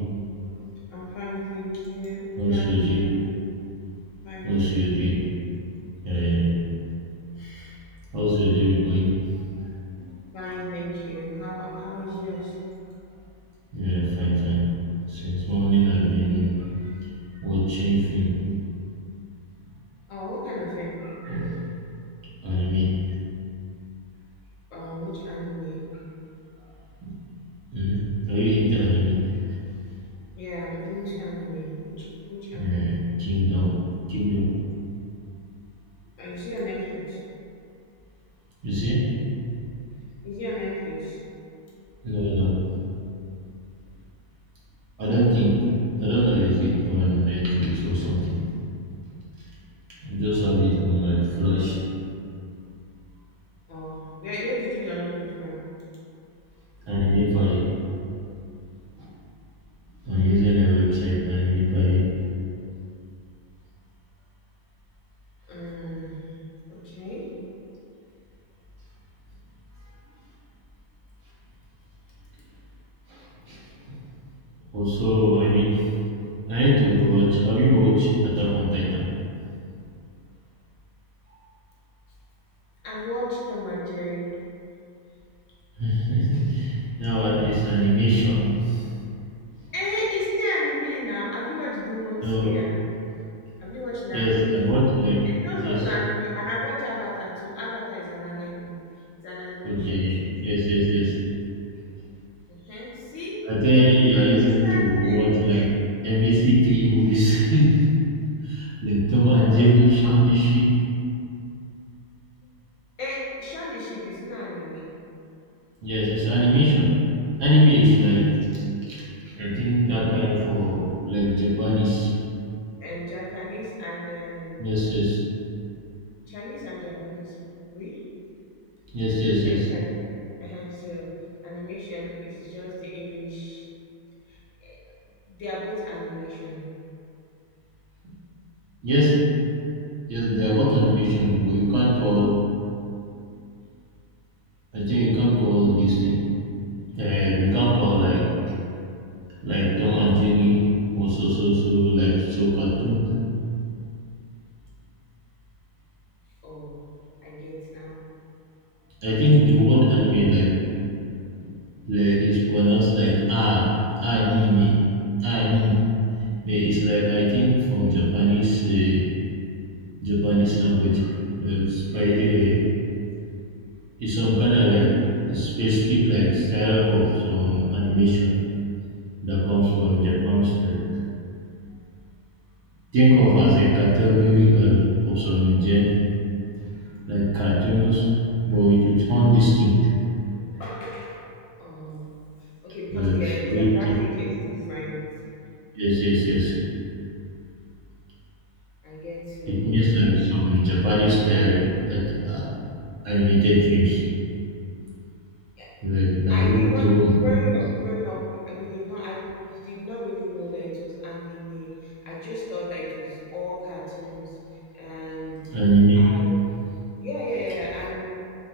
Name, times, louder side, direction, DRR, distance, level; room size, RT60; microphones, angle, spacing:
voice 1, 0.3-3.3 4.2-5.2 7.4-7.8 10.3-12.6 20.1-21.0 24.7-25.9 30.3-33.0 36.2-37.2 40.2-41.2 53.7-55.6 65.5-66.2 66.7-67.3 82.8-84.3 89.7-92.8 93.6-94.8 95.2-98.7 99.2-100.3 102.5-103.4 104.2-105.2 109.3-110.3 113.0-114.9 117.8-118.1 122.8-124.7 126.3-128.0 129.4-130.1 130.4-131.1 131.4-133.7 134.3-134.7 135.3-136.6 156.4-156.8 157.2-157.9 159.7-159.9 190.3-191.3 191.6-192.1 192.6-195.0 198.8-199.6 205.6-205.7 206.3-209.4 209.6-214.4 214.8-215.4 216.0-216.3 217.0-218.0, left 1 dB, 70° left, -6 dB, 0.8 m, -33 dB
voice 2, 2.4-3.1 4.4-5.2 6.0-6.6 8.1-9.1 13.7-14.7 15.1-16.7 17.4-18.4 21.2-21.6 22.4-23.0 27.0-27.2 27.7-29.2 32.5-33.7 34.1-34.5 38.6-39.1 42.0-42.6 45.0-45.7 46.0-48.4 50.0-51.8 56.9-57.7 59.0-59.1 60.0-62.1 73.5-73.6 74.7-75.8 76.5-79.1 85.8-88.8 92.2-92.5 94.1-95.3 95.6-95.9 99.6-101.2 103.5-105.7 106.0-107.9 108.4-110.7 115.8-116.9 117.4-118.4 118.9-119.0 119.4-122.1 124.6-125.2 128.9-129.7 138.8-139.3 140.1-142.4 144.7-146.2 147.0-148.3 149.4-153.1 159.0-160.6 161.9-164.8 165.2-165.8 166.4-169.1 170.0-171.1 171.4-172.7 174.0-175.0 175.3-178.3 179.2-180.8 182.9-186.0 187.1-188.1 188.5-189.8 192.9-193.2 193.5-193.7 195.7-196.6 199.5-202.5 203.0-204.0 205.8-207.3 215.5-216.0, equal, 65° right, -7 dB, 0.9 m, -20 dB
2.5 x 2.3 x 2.7 m, 2.5 s
omnidirectional pair, 1.5 m